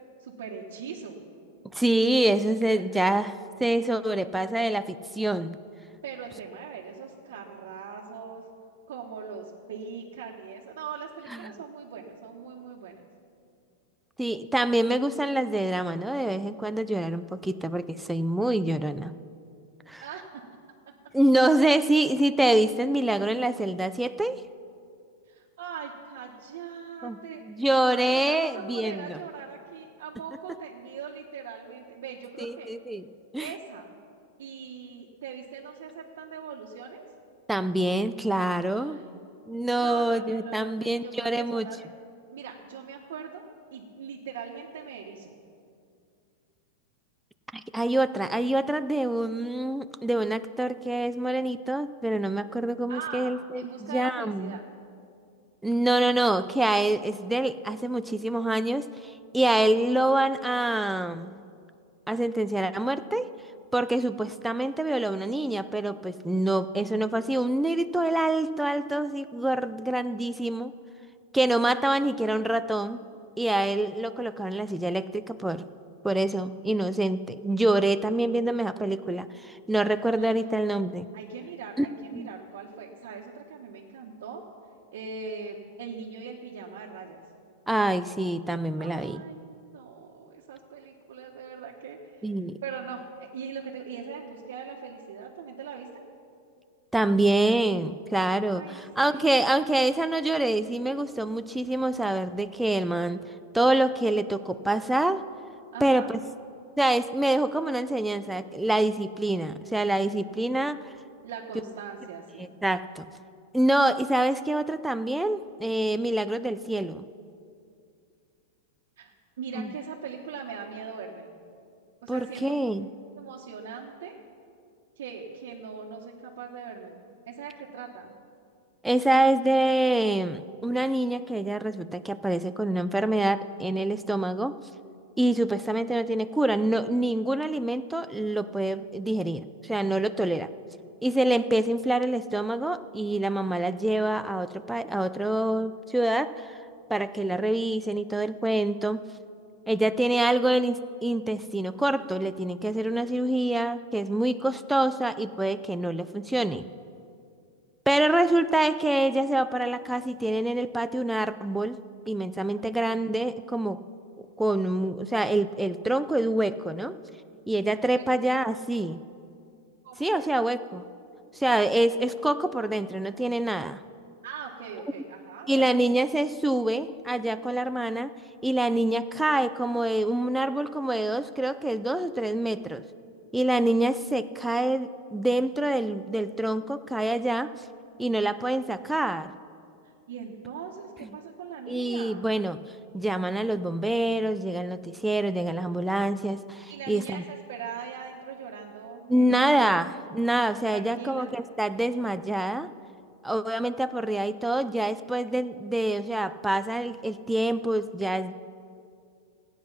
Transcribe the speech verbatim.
super hechizo. Sí, eso se, ya se sobrepasa de la ficción. Pero el tema de ver esos carrazos, como los pican y eso. No, las películas son muy buenas, son muy, muy buenas. Sí, también me gustan las de drama, ¿no? De vez en cuando llorar un poquito porque soy muy llorona. No sé si, si te viste en Milagro en la celda siete. Ay, cállate. Me Lloré vas a poner a viendo. llorar aquí a moco tendido literalmente. Ve, yo creo Sí, sí, que sí. esa. ¿Y te viste No se aceptan devoluciones? También, claro. No, Ay, yo no, yo, también yo creo que lloré esa mucho. también. Mira, yo me acuerdo y literalmente me erizo. Hay hay otra, hay otra de un, de un actor que es morenito, pero no me acuerdo cómo es que él Ah, En se busca de la llama. felicidad. No, no, no, que a él es de hace muchísimos años y a él lo van a, a sentenciar a la muerte porque supuestamente violó a una niña, pero pues no, eso no fue así. Un negrito el alto, alto, así gor- grandísimo, que no mataba ni siquiera un ratón y a él lo colocaron en la silla eléctrica por, por eso, inocente. Lloré también viéndome esa película. No recuerdo ahorita el nombre. Hay que mirar, hay que mirar cuál fue. ¿Sabes otra que a mí me encantó? Eh, El niño y el pijama de rayas. Ay, sí, también me la vi. Ay, no, esas películas de verdad que. Sí. Pero no. eh, Y lo que te... y esa de En búsqueda de la felicidad, ¿también te la viste? También, claro. Ay, Aunque, sí. aunque esa no lloré, sí me gustó muchísimo saber de que el man, todo lo que le tocó pasar, pero Ajá. pues, o sea, es- me dejó como una enseñanza, la disciplina, o sea, la disciplina. La que- constancia, sí. Exacto. No, ¿y sabes qué otra también? Eh, Milagros del Cielo. Mira que esa película me da miedo verla. O sea, ¿Por qué? siento que es emocionante que, que no, no soy capaz de verla. ¿Esa de qué trata? Esa es de una niña que ella resulta que aparece con una enfermedad en el estómago y supuestamente no tiene cura. No, ningún alimento lo puede digerir, o sea, no lo tolera. Y se le empieza a inflar el estómago y la mamá la lleva a otro pa- a otra ciudad para que la revisen y todo el cuento. Ella tiene algo del ins- intestino corto, le tienen que hacer una cirugía que es muy costosa y puede que no le funcione. Pero resulta de que ella se va para la casa y tienen en el patio un árbol inmensamente grande, como con, un- o sea, el, el tronco es hueco, ¿no? Y ella trepa Sí. ya así, sí, o sea, hueco. O sea, es, es coco por dentro, no tiene nada. Ah, ok, ok, ajá. Y la niña se sube allá con la hermana y la niña cae como de un árbol como de dos, creo que es dos o tres metros. Y la niña se cae dentro del, del tronco, cae allá y no la pueden sacar. ¿Y entonces qué pasa con la Y niña? bueno, llaman a los bomberos, llegan noticieros, llegan las ambulancias Y la y niña están desesperada ahí adentro llorando, nada, nada, o sea, ella como tranquila. que está desmayada, obviamente aporreada y todo, ya después de, de, o sea, pasa el, el tiempo, ya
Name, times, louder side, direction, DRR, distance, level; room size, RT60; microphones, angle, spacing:
voice 1, 0.2-1.2 2.7-2.8 6.0-8.5 8.9-13.0 20.0-20.4 25.3-27.4 27.9-32.7 33.4-33.9 34.4-37.0 38.6-39.0 39.7-41.9 42.3-45.4 52.9-54.6 80.2-80.5 81.1-84.4 84.9-87.2 88.8-92.3 92.6-96.0 98.5-99.6 105.7-106.1 111.2-112.5 119.0-119.1 119.4-121.3 122.0-122.4 123.2-124.2 125.0-128.1 162.6-162.7 167.9-168.0 169.8-170.3 174.2-175.9 189.8-192.2 196.7-199.7 200.7-201.3, right 6 dB, 75° right, -3 dB, 1.4 m, -40 dB
voice 2, 1.7-5.6 14.2-19.1 19.9-20.0 21.1-24.4 27.0-27.2 27.4-29.2 32.4-33.0 33.3-33.5 37.5-39.0 39.5-41.7 47.5-54.6 55.6-61.4 62.1-63.3 63.7-70.7 71.3-73.0 73.4-75.7 76.0-81.0 81.8-81.9 82.1-82.3 87.7-89.2 92.2-92.6 96.9-103.2 103.5-105.2 105.8-106.2 106.8-110.8 112.4-113.1 113.5-117.1 119.5-119.7 122.1-122.9 128.8-134.6 135.2-140.5 141.0-146.6 146.9-149.0 149.7-156.7 157.9-161.8 162.1-163.8 164.4-167.0 167.5-169.0 170.0-170.8 171.4-173.8 175.5-178.1 178.4-182.8 183.3-187.5 188.0-189.3 191.7-192.6 192.9-197.2 199.1-202.7 203.2-208.3, right 1 dB, 5° right, 10 dB, 0.4 m, -26 dB
16.0 x 9.5 x 5.7 m, 2.4 s
supercardioid pair, 150°, 0 cm